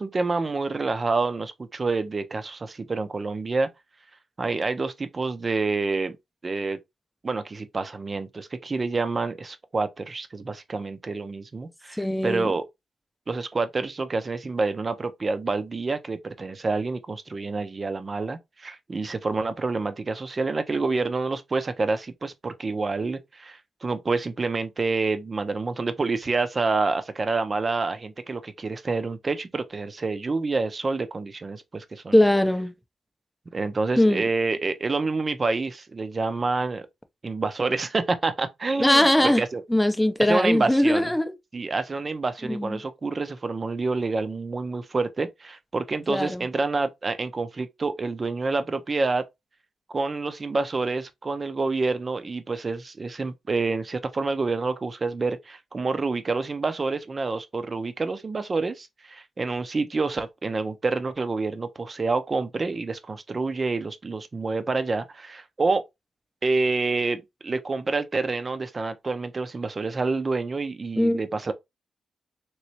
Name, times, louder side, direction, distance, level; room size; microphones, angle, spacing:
voice 1, 0.0-3.7 4.4-6.1 6.4-6.8 7.2-12.6 13.3-32.2 33.5-36.9 37.2-39.6 40.2-41.1 41.5-49.2 49.9-65.8 66.4-71.5, right 3 dB, 40° right, 0.5 m, -28 dB
voice 2, 12.0-12.5 32.1-32.7 34.0-34.3 38.8-39.4 39.7-41.3 42.4-42.8 46.1-46.5 71.0-71.2, left 1 dB, 10° left, 0.5 m, -21 dB
3.1 x 3.0 x 2.8 m
cardioid pair, 75°, 0 cm